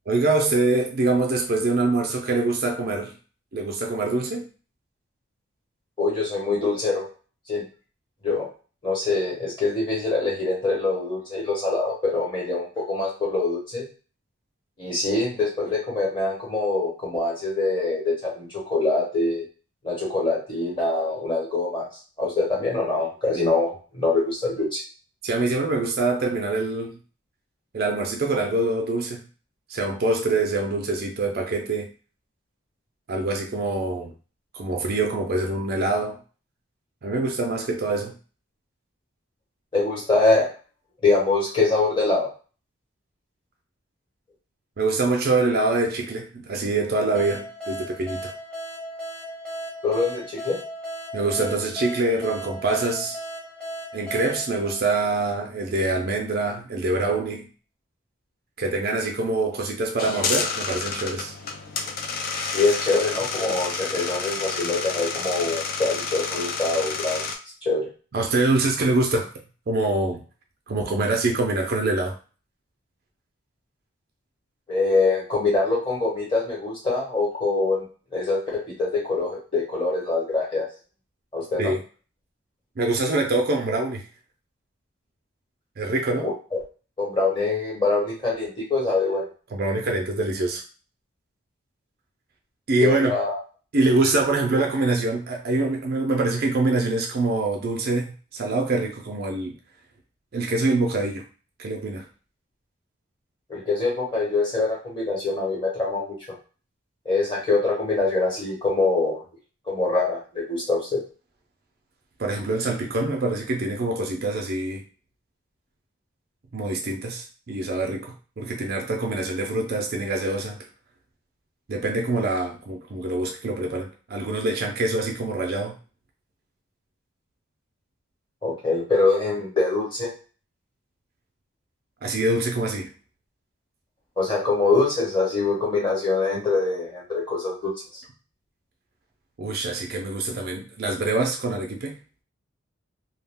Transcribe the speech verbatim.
Oiga, usted, digamos, después de un almuerzo, ¿qué le gusta comer? ¿Le gusta comer dulce? Uy, yo soy muy dulcero. Sí, yo no sé, es que es difícil elegir entre lo dulce y lo salado, pero me llamo un poco más por lo dulce. Y sí, después de comer me dan como, como ansias de, de echarme un chocolate, una chocolatina, unas gomas. ¿A usted también o no? Casi no, no le gusta el dulce. Sí, a mí siempre me gusta terminar el, el almuercito con algo dulce. Sea un postre, sea un dulcecito de paquete, algo así como, como frío, como puede ser un helado. A mí me gusta más que todo eso. ¿Le gusta, eh, digamos, qué sabor de helado? Me gusta mucho el helado de chicle, así de toda la vida, desde pequeñito. ¿Solo el de chicle? Me gusta entonces chicle, ron con pasas. En crepes me gusta el de almendra, el de brownie, que tengan así como cositas para morder, me parecen chéveres. Sí, es chévere, ¿no? Como que se llamen así los dejar como un pedacito de fruta o brownie. Es chévere. ¿A usted de dulces qué le gusta? Como, como comer así, combinar con el helado. Eh, combinarlo con gomitas me gusta o con esas pepitas de, color, de colores, las grajeas. ¿A usted no? Sí. Me gusta sobre todo con brownie. Es rico, ¿no? Uh, con brownie, brownie calientico sabe bueno. Con brownie caliente es delicioso. Y ¿Qué bueno, otra? y le gusta, por ejemplo, la combinación. Hay, me me parece que hay combinaciones como dulce, salado, que rico, como el, el queso y el bocadillo. ¿Qué le opina? El queso y el bocadillo esa era la combinación, a mí me trama mucho. Esa que otra combinación así como, como rara le gusta a usted. Por ejemplo, el salpicón me parece que tiene como cositas así como distintas y sabe rico, porque tiene harta combinación de frutas, tiene gaseosa. Depende como la, como, como que lo busque, que lo preparen. Algunos le echan queso así como rallado. Ok, pero en, de dulce, Así de dulce como así. o sea, como dulces, así una combinación entre, entre cosas dulces. Uy, así que me gusta también las brevas con arequipe.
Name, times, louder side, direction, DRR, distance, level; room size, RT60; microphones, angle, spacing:
voice 1, 0.1-3.1 3.5-4.5 25.2-27.0 27.7-29.2 29.7-31.9 33.1-34.1 34.5-36.2 37.0-38.1 44.8-48.3 51.1-53.2 53.9-57.5 58.6-61.3 68.1-69.3 69.7-70.2 70.7-72.1 81.6-81.8 82.8-84.0 85.8-86.3 89.5-90.6 92.7-93.2 93.7-99.5 100.3-101.2 101.6-102.1 112.2-114.8 116.5-120.6 121.7-125.8 132.0-132.9 139.4-142.0, right 2 dB, 45° right, 1 dB, 0.4 m, -25 dB
voice 2, 6.0-7.1 7.5-7.6 8.2-8.5 8.8-13.8 14.8-19.4 19.8-21.9 22.2-24.8 39.7-40.5 41.0-42.3 49.8-50.6 62.5-67.2 67.6-67.9 74.7-77.8 78.1-80.7 81.3-81.7 86.2-86.6 87.0-89.2 92.8-93.4 103.5-106.2 107.0-109.2 109.7-111.0 128.4-130.1 134.2-138.0, left 3 dB, 20° left, -4 dB, 1.0 m, -24 dB
sound 1, 47.1-55.6, right 1 dB, 5° left, 0.8 m, -36 dB
sound 2, 60.0-67.4, left 4 dB, 45° left, 0.4 m, -30 dB
2.3 x 2.1 x 3.4 m, 0.36 s
head